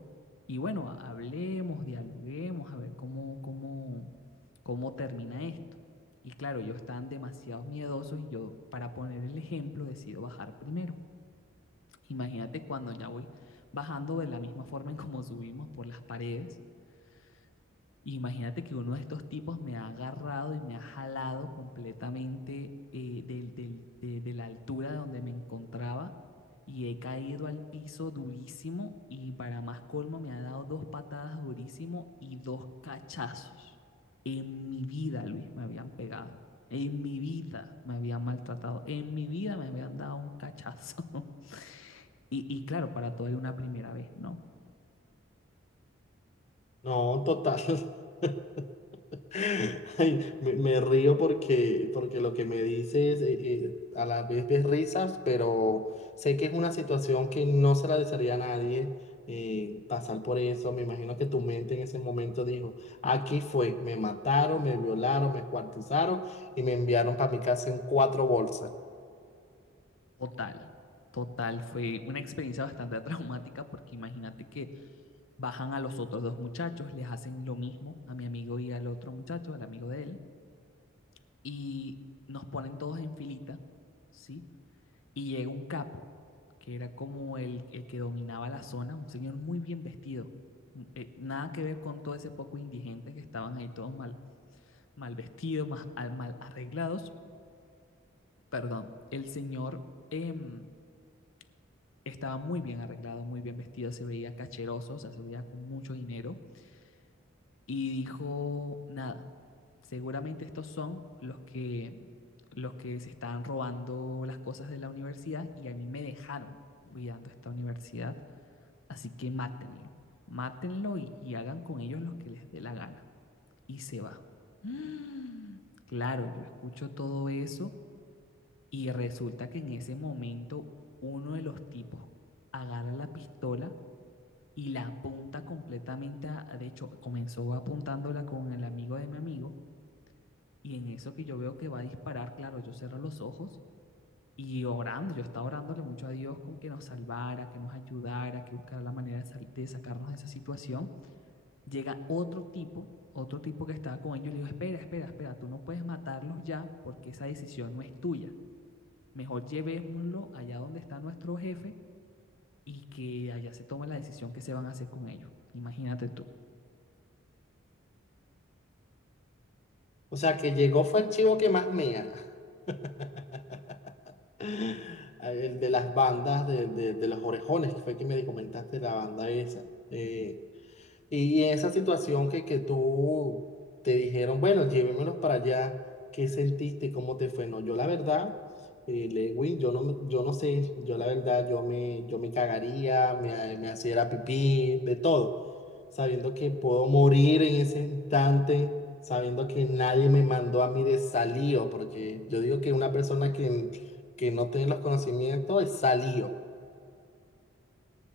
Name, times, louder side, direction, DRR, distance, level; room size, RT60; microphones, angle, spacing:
voice 1, 0.5-4.1 4.7-5.6 6.2-10.9 12.1-13.3 13.7-16.5 18.0-26.1 26.7-33.7 34.2-36.4 36.7-44.4 70.2-70.7 71.1-74.7 75.4-80.2 81.4-81.9 82.3-83.6 84.1-84.4 85.2-86.0 86.7-90.3 90.7-94.1 95.0-97.1 98.5-99.8 100.1-100.7 102.1-106.6 107.7-109.2 109.9-112.0 112.5-116.6 116.8-118.2 118.9-119.9 120.3-123.0 123.7-124.2 124.6-125.6 125.9-127.7 128.7-130.7 131.0-132.1 132.5-133.7 134.6-139.5 140.6-143.5 144.4-150.9 151.7-152.9 153.1-158.3 159.1-161.7 162.7-166.1, left 3 dB, 80° left, 10 dB, 0.8 m, -37 dB
voice 2, 46.8-47.9 48.2-48.7 49.3-55.9 56.2-58.9 59.3-62.7 63.0-66.2 66.6-68.7 170.1-172.2 172.7-173.9 174.4-180.4 181.1-183.4 183.8-185.8 186.1-188.4 188.9-195.3 196.0-198.7 199.1-203.8 204.2-206.3, left 2 dB, 30° left, 11 dB, 0.5 m, -28 dB
19.5 x 7.2 x 7.2 m, 2.5 s
head